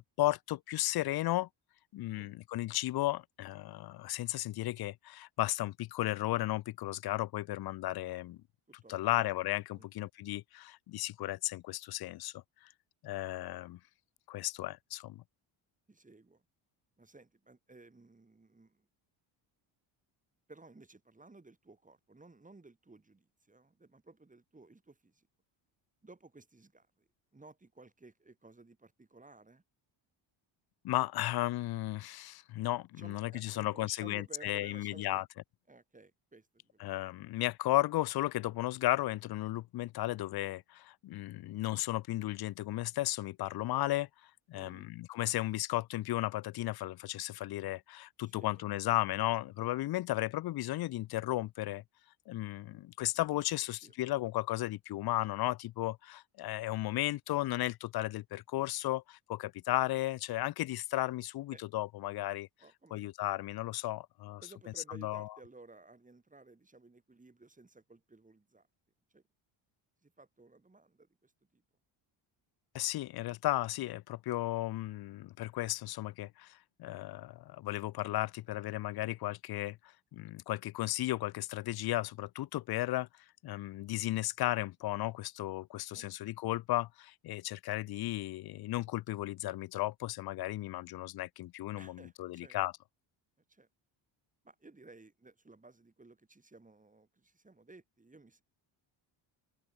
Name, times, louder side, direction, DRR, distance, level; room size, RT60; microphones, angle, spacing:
voice 1, 0.0-1.5 1.9-8.4 8.9-12.4 13.0-13.8 14.3-15.2 30.8-35.2 36.8-44.1 44.5-51.8 52.3-62.5 62.9-64.4 65.0-65.3 72.7-79.8 80.1-83.1 83.4-92.7, left 16 dB, 50° left, 0.5 m, -34 dB
voice 2, 8.7-9.2 9.7-9.9 15.9-16.4 17.0-18.9 20.5-25.3 26.0-29.6 33.0-35.2 35.7-37.1 44.5-44.9 45.2-45.3 48.3-48.6 53.8-54.2 61.5-61.6 62.6-63.1 64.4-68.7 69.1-69.2 70.0-71.6 85.9-86.2 91.8-92.6 93.5-93.7 94.4-98.4, right 3 dB, 15° right, 7.4 m, -57 dB
open air
cardioid pair, 125°, 49 cm